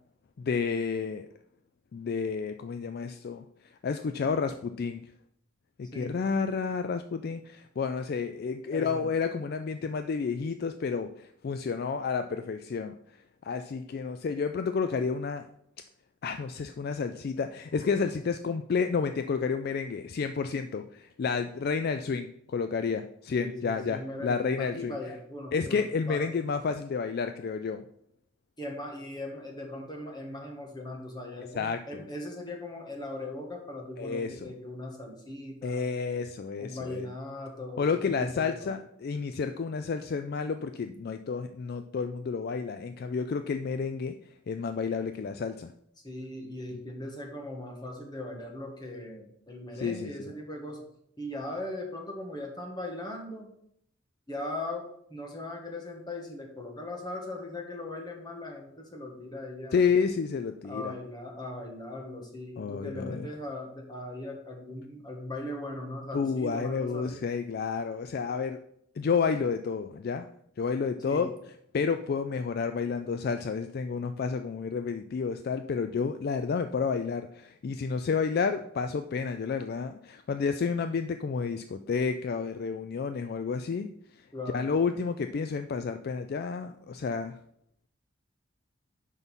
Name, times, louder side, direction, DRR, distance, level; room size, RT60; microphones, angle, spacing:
voice 1, 0.4-1.3 1.9-5.1 5.8-13.2 13.4-15.5 16.2-25.2 25.5-27.8 31.4-32.0 34.0-34.5 35.6-37.1 37.8-44.2 44.5-45.7 46.7-46.8 49.7-50.3 59.7-60.9 62.6-63.3 66.1-68.6 69.0-70.3 70.6-83.9 84.5-87.4, left 5 dB, 50° left, 9 dB, 0.3 m, -30 dB
voice 2, 8.7-9.1 23.4-26.2 28.6-35.8 36.6-38.0 38.3-38.7 46.0-50.8 51.2-53.5 54.3-59.8 60.7-67.2 71.0-71.3 84.3-84.7, left 1 dB, 20° left, 1 dB, 1.5 m, -39 dB
6.2 x 5.4 x 5.4 m, 0.71 s
head